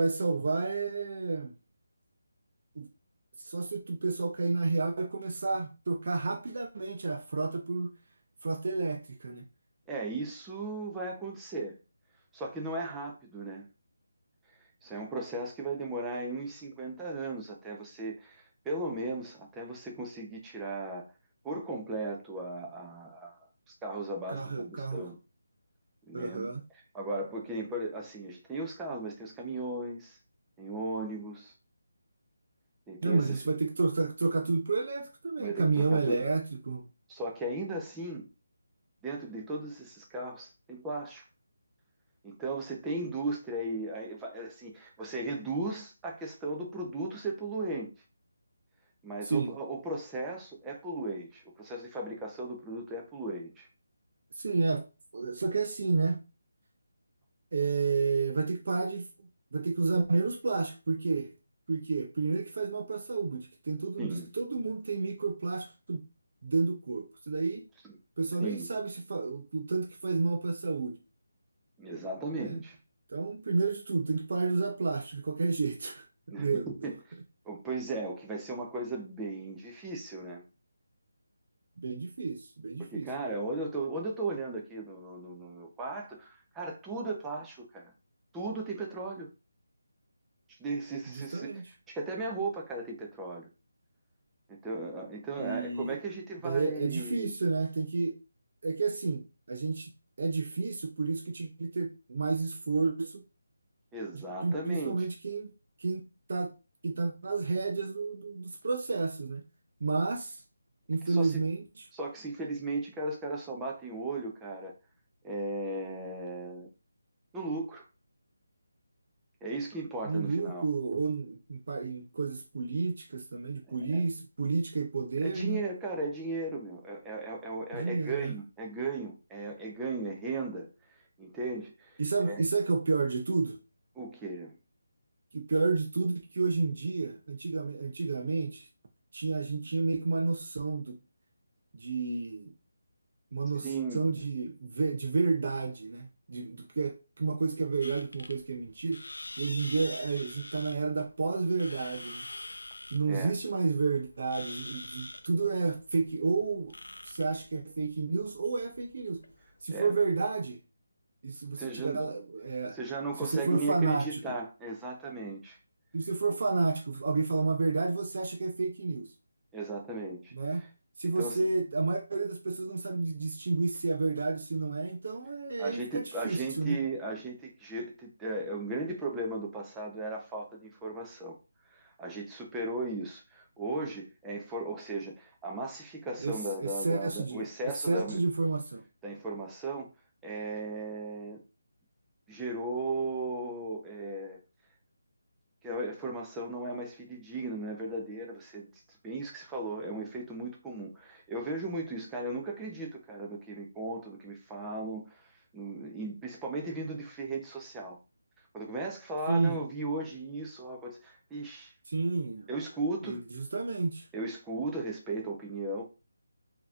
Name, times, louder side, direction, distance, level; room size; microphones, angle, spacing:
voice 1, 0.0-1.5 2.8-2.9 3.4-7.9 8.4-9.4 24.3-25.1 26.1-26.6 33.0-36.8 49.3-49.5 54.4-54.9 55.1-56.2 57.5-59.1 59.5-61.3 61.7-66.0 66.4-67.7 68.2-71.0 72.3-72.6 73.1-76.0 76.4-76.7 81.8-83.1 91.1-91.7 95.4-96.0 96.4-98.2 98.6-99.9 100.2-103.2 104.1-105.5 105.8-106.5 106.8-109.4 109.8-110.4 110.9-111.6 120.1-125.6 127.7-128.3 132.0-133.6 135.3-138.7 139.1-141.0 141.7-142.5 143.3-143.7 143.9-149.0 149.4-152.3 152.9-156.7 157.0-159.2 159.6-160.6 161.2-162.8 163.2-164.2 165.9-169.1 170.3-170.6 171.0-176.8 186.2-188.8 209.3-209.6 211.9-212.5 213.0-214.1, right 4 dB, 55° right, 0.5 m, -30 dB
voice 2, 9.9-11.8 12.3-13.7 14.8-21.1 21.4-23.4 23.8-25.2 26.1-26.5 26.9-30.2 30.6-31.5 32.9-33.4 35.4-36.2 37.1-38.3 39.0-41.2 42.2-47.9 49.0-53.7 64.0-64.3 67.8-67.9 68.4-68.7 71.8-72.8 76.3-76.9 77.4-80.4 82.8-87.9 88.3-89.3 90.6-91.5 91.9-93.5 94.5-97.3 103.9-105.0 111.1-111.4 111.9-114.7 115.2-116.7 117.3-117.8 119.4-120.7 123.7-124.1 125.2-130.7 131.2-132.4 134.0-134.5 143.6-144.1 153.1-153.3 159.7-159.9 161.6-162.1 162.7-165.6 169.5-170.7 171.0-171.4 175.6-181.3 181.7-188.2 189.0-189.9 190.2-191.4 192.3-194.4 195.6-198.7 199.0-205.2 205.5-208.0 208.5-211.7 212.5-213.2 214.1-215.8, right 2 dB, 10° right, 0.7 m, -36 dB
sound 1, 147.8-159.6, left 2 dB, 85° left, 0.5 m, -45 dB
3.8 x 2.9 x 2.4 m
figure-of-eight pair, 160°, 0 cm